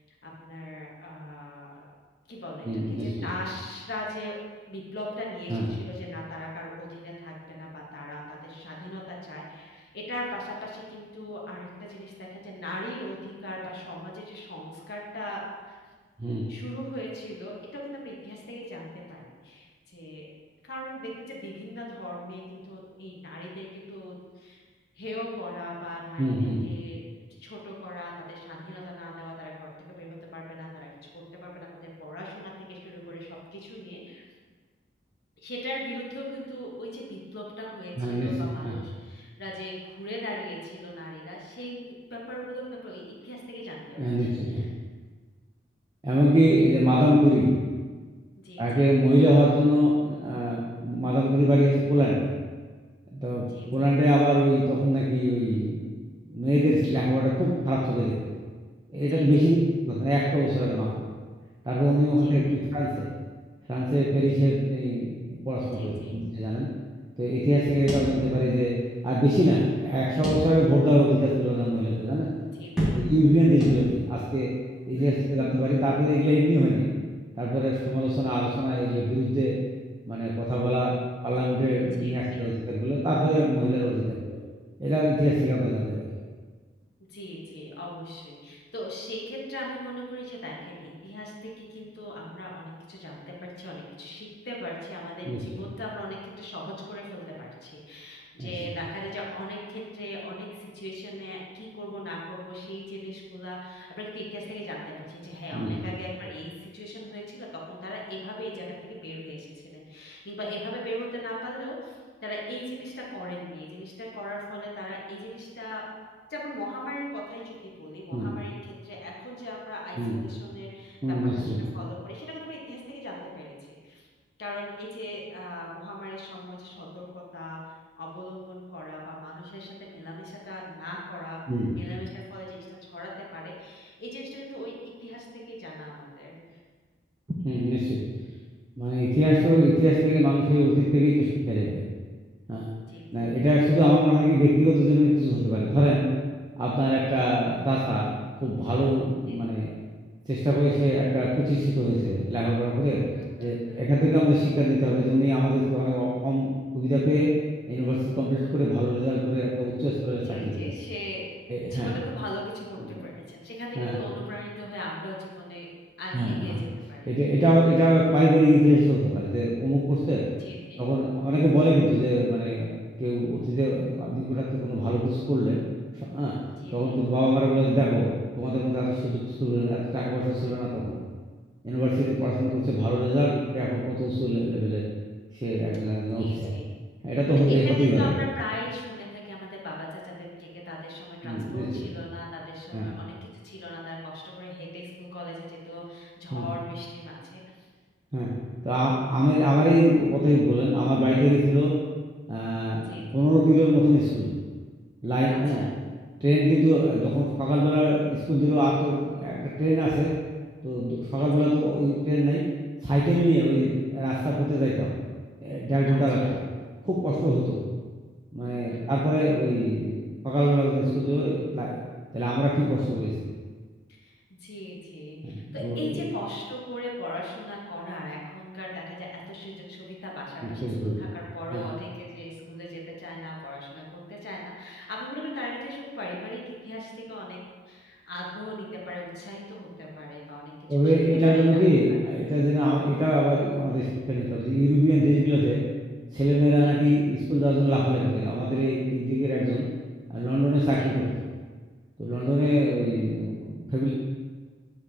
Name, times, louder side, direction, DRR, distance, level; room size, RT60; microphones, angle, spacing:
voice 1, 0.2-1.9 2.3-4.3 4.7-15.8 16.5-20.3 20.6-24.6 25.0-27.0 27.4-34.2 35.4-44.7 48.4-48.9 53.5-53.9 59.1-59.5 62.2-62.6 65.7-66.1 72.5-73.0 74.9-75.4 82.0-82.4 87.1-115.8 116.3-121.2 121.6-124.1 124.4-136.6 142.9-143.3 149.2-149.4 153.1-154.1 160.2-161.2 161.7-165.7 166.0-167.1 170.4-170.8 176.6-177.0 182.1-182.6 186.2-186.7 187.3-193.1 193.4-197.7 202.9-203.3 205.3-205.7 211.1-211.5 213.5-213.7 215.8-216.3 218.4-218.9 223.9-237.4 237.6-240.5 240.8-241.0 241.2-241.7 246.6-246.9 250.8-250.9 252.1-252.6, left 1 dB, 60° left, -3 dB, 1.3 m, -39 dB
voice 2, 2.7-3.3 5.5-5.6 16.2-16.4 26.2-26.6 38.0-38.8 44.0-44.7 46.0-47.5 48.6-52.3 53.1-55.9 56.3-58.3 58.9-59.6 59.8-61.1 61.6-63.1 63.7-66.7 67.2-68.7 69.0-72.3 72.9-74.5 74.9-76.8 77.4-79.5 80.1-80.9 81.2-84.4 84.8-86.0 95.2-95.6 98.4-98.5 105.5-105.7 118.1-118.3 120.0-120.2 121.0-121.6 131.5-131.7 137.4-138.0 138.8-141.8 142.5-142.7 143.1-146.0 146.6-148.1 148.4-149.7 150.3-153.0 153.4-157.3 157.7-160.6 161.5-161.9 163.8-164.0 166.1-166.6 167.1-170.2 170.8-172.7 173.0-175.6 175.9-176.3 176.7-178.1 178.4-181.0 181.6-184.8 185.4-186.5 187.0-188.1 191.2-191.8 192.7-192.9 196.3-196.5 198.1-198.3 198.6-201.7 202.3-204.3 205.0-205.7 206.2-210.1 210.6-212.4 212.8-214.9 215.4-216.4 216.8-217.6 218.3-221.8 222.1-223.3 225.2-226.0 230.4-231.0 231.5-231.6 240.7-245.6 246.1-249.6 250.1-251.1 252.0-253.9, equal, 25° right, -4 dB, 0.7 m, -23 dB
sound 1, 67.9-68.7 69.1-69.2 70.2-70.9 71.4-71.5 72.8-73.3 73.6-74.3, equal, 5° right, 1.9 m, -30 dB
8.4 x 4.8 x 2.8 m, 1.5 s
head